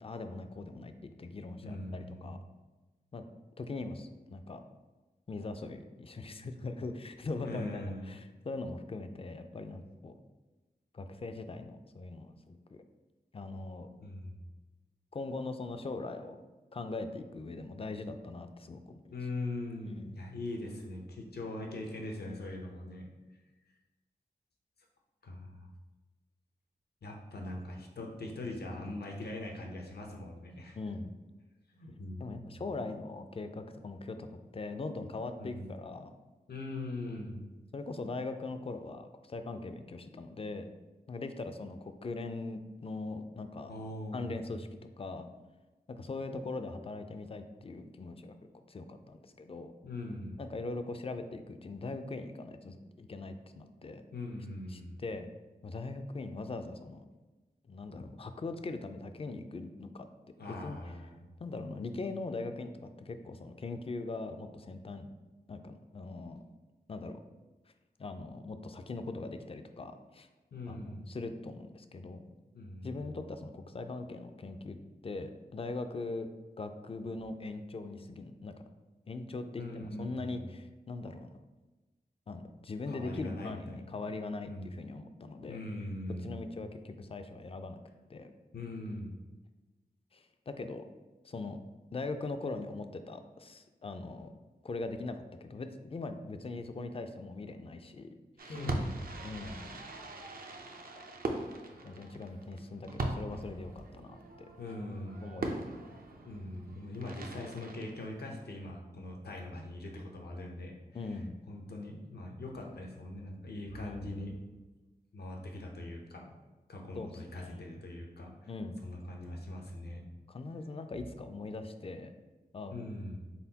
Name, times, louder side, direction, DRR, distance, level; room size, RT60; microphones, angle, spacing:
voice 1, 0.0-2.4 3.1-3.2 3.6-4.6 5.3-10.1 10.9-12.8 13.3-13.9 15.1-16.4 16.7-19.1 19.8-20.2 30.8-31.1 32.2-34.3 34.5-36.1 37.7-40.7 41.1-43.7 44.1-45.3 45.9-48.4 48.7-49.7 50.4-54.0 54.7-55.3 55.6-57.0 57.7-60.1 60.5-60.8 61.4-65.1 65.5-66.4 66.9-67.1 68.0-70.3 70.7-72.3 72.8-74.8 75.0-76.3 76.6-78.6 79.1-81.4 82.3-85.6 86.2-87.8 88.1-88.3 90.1-90.8 91.2-91.6 91.9-94.3 94.6-98.1 98.4-98.6 99.2-99.8 101.8-104.2 105.2-105.5 110.9-111.4 113.8-114.2 117.0-117.6 118.5-118.8 120.3-122.1 122.5-122.8, left 3 dB, 35° left, 8 dB, 0.4 m, -41 dB
voice 2, 1.6-2.4 7.4-8.2 14.0-14.4 19.1-23.1 25.2-25.7 27.0-30.8 31.7-32.5 35.4-35.7 36.5-37.5 43.7-44.4 49.8-50.4 54.1-55.0 60.4-61.3 70.5-71.1 72.5-73.0 79.6-80.4 82.9-84.0 84.5-84.7 85.5-86.3 88.5-89.2 98.5-99.1 104.6-105.3 106.2-110.7 111.1-111.2 111.5-114.3 115.1-116.3 116.7-118.5 118.8-120.0 122.7-123.3, left 1 dB, 80° left, 1 dB, 0.7 m, -41 dB
Fireworks, 98.4-108.6, right 2 dB, 65° right, 0.5 m, -41 dB
4.1 x 3.7 x 2.8 m, 1.2 s
wide cardioid pair, 65°, 16 cm